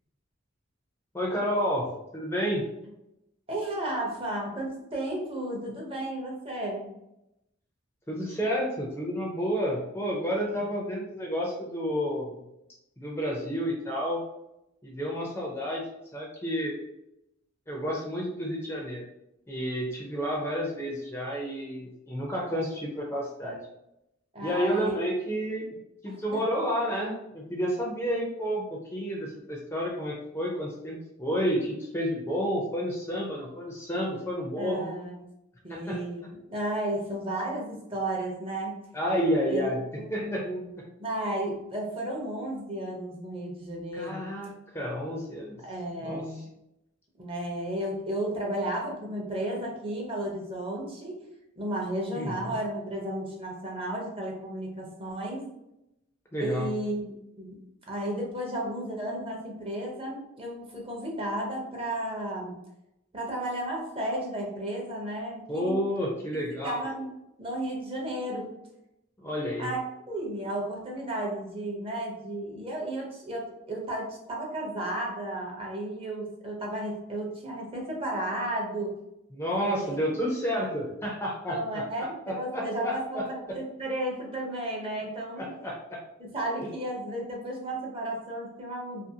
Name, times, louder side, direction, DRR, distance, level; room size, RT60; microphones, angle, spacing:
voice 1, 1.1-2.6 8.1-12.4 13.0-14.2 14.8-15.8 16.1-16.8 17.7-19.0 19.5-23.6 24.4-25.6 26.0-34.9 35.7-36.0 38.9-40.4 43.9-45.6 46.0-46.2 52.2-52.5 56.3-56.7 65.5-66.8 69.2-69.7 79.3-83.2 85.4-86.0 86.5-86.7, equal, 10° left, -2 dB, 0.4 m, -30 dB
voice 2, 3.5-6.9 10.6-10.7 24.3-24.9 26.1-26.4 34.6-35.1 35.6-36.2 36.5-38.8 39.5-40.7 41.0-44.3 45.6-46.5 47.2-51.2 51.6-55.5 56.4-57.6 57.9-62.6 63.1-65.7 66.6-67.1 67.4-68.5 69.6-69.8 70.1-79.0 79.6-80.0 81.5-85.5 86.2-89.1, right 1 dB, 30° right, -1 dB, 0.7 m, -33 dB
2.7 x 2.5 x 2.7 m, 0.86 s
head